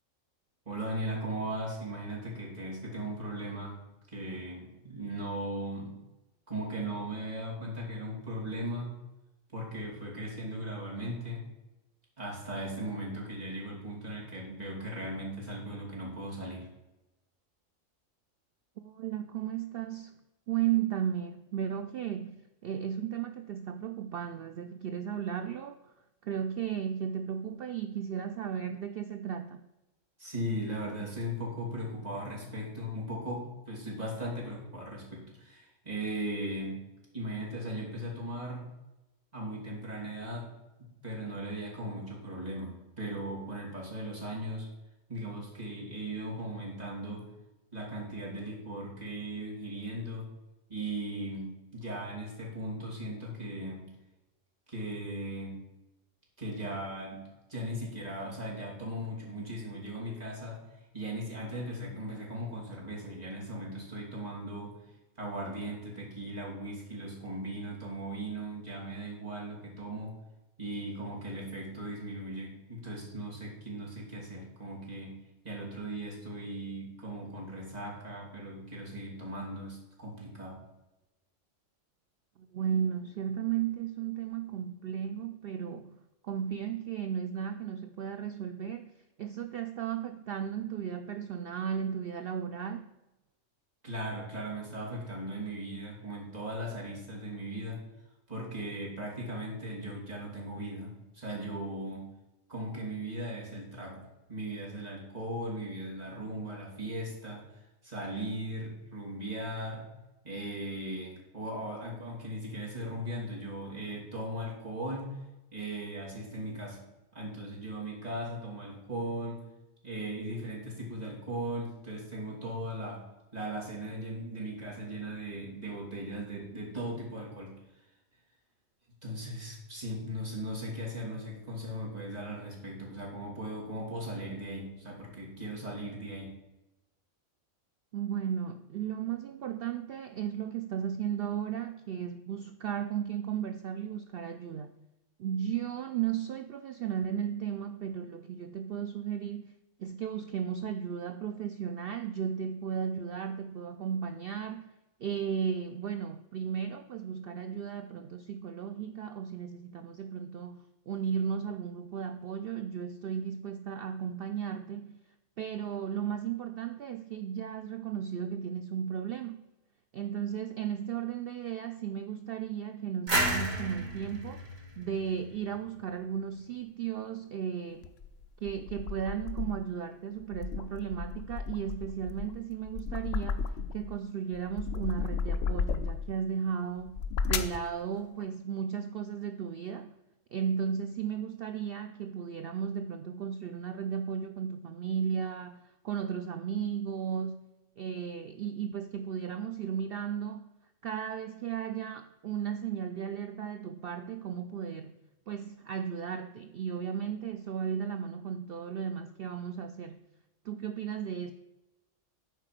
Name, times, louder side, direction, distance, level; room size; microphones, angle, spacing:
voice 1, 0.7-3.8 4.1-5.9 6.5-8.9 9.5-11.4 12.2-16.7 30.2-36.8 37.1-38.7 39.3-40.5 40.8-44.7 45.1-47.3 47.7-50.2 50.7-53.9 54.7-55.6 56.4-60.6 60.9-64.8 65.2-70.1 70.6-75.2 75.4-80.6 93.8-97.8 98.3-102.1 102.5-107.4 107.8-109.8 110.2-115.1 115.5-116.8 117.1-119.4 119.8-123.0 123.3-127.6 129.0-136.4, right 1 dB, 30° right, 3.0 m, -38 dB
voice 2, 18.8-20.1 20.5-25.9 26.2-29.7 82.4-92.9 137.9-144.7 145.2-154.7 155.0-165.0 165.4-169.4 169.9-174.5 174.8-177.9 178.4-190.0 190.3-200.5 200.8-204.9 205.3-210.0 210.4-211.3, right 8 dB, 65° right, 0.6 m, -35 dB
sound 1, 173.1-175.8, right 1 dB, 85° right, 2.6 m, -32 dB
sound 2, 177.8-179.7 180.2-183.9 184.3-186.2 186.8-187.6, left 5 dB, 60° left, 0.8 m, -34 dB
8.3 x 4.9 x 7.5 m
omnidirectional pair, 1.4 m